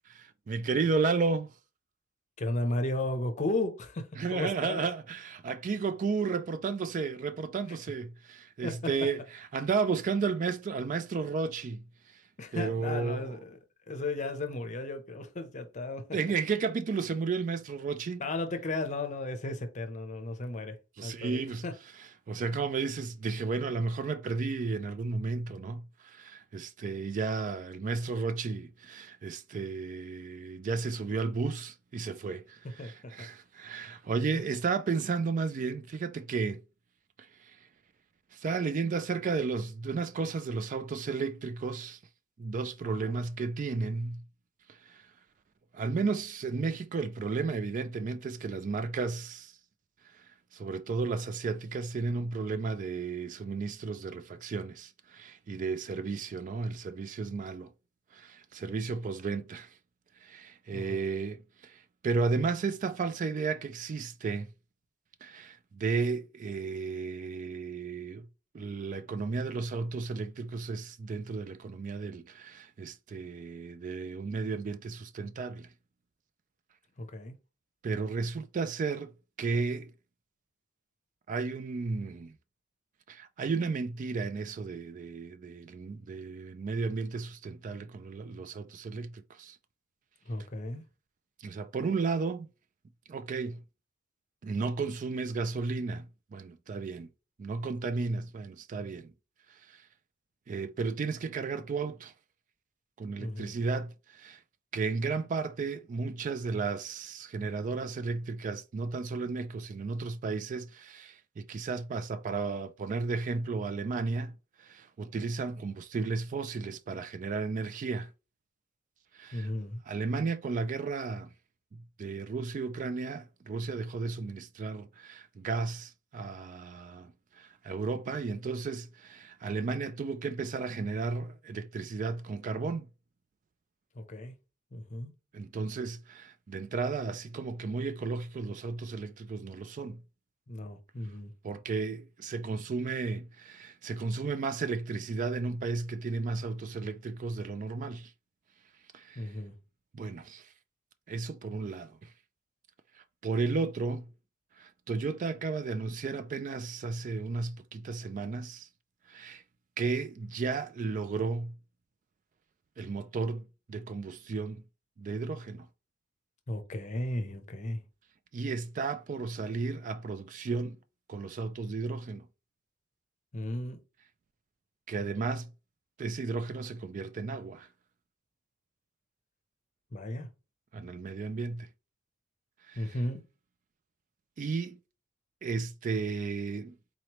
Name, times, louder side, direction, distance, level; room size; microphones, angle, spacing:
voice 1, 0.1-1.5 4.2-11.8 12.1-12.2 12.5-13.4 16.1-18.2 21.0-21.6 22.3-36.6 37.2-37.6 38.3-42.0 42.4-44.2 44.7-45.0 45.7-49.5 50.1-50.2 50.5-57.7 58.1-59.7 60.2-64.5 65.2-68.3 68.5-75.7 77.8-79.1 79.4-79.9 81.3-82.4 83.1-89.6 91.4-92.5 93.1-93.6 94.4-96.1 96.3-97.1 97.4-99.1 99.5-99.8 100.5-102.1 103.0-104.4 104.7-114.3 114.6-118.1 119.1-119.5 119.9-121.3 121.7-132.9 135.3-140.0 141.4-148.1 148.9-149.3 149.9-150.5 151.1-152.1 153.2-154.1 154.6-158.7 159.1-159.4 159.8-161.5 162.8-164.6 165.0-165.7 168.3-170.8 171.1-172.3 174.9-175.5 176.0-177.7 180.7-181.7 182.7-183.0 184.4-184.8 185.4-186.7, right 4 dB, 40° right, 0.3 m, -33 dB
voice 2, 2.4-4.9 8.6-8.7 12.4-13.6 13.9-16.0 18.2-20.8 21.0-21.7 32.8-33.3 42.8-43.2 60.7-61.0 77.0-77.3 90.3-90.8 103.2-103.5 119.3-119.8 134.0-134.3 134.7-135.1 140.5-141.3 149.2-149.5 166.5-167.8 173.3-173.8 179.9-180.3 182.8-183.2, left 2 dB, 40° left, 0.7 m, -35 dB
3.9 x 3.1 x 3.0 m
head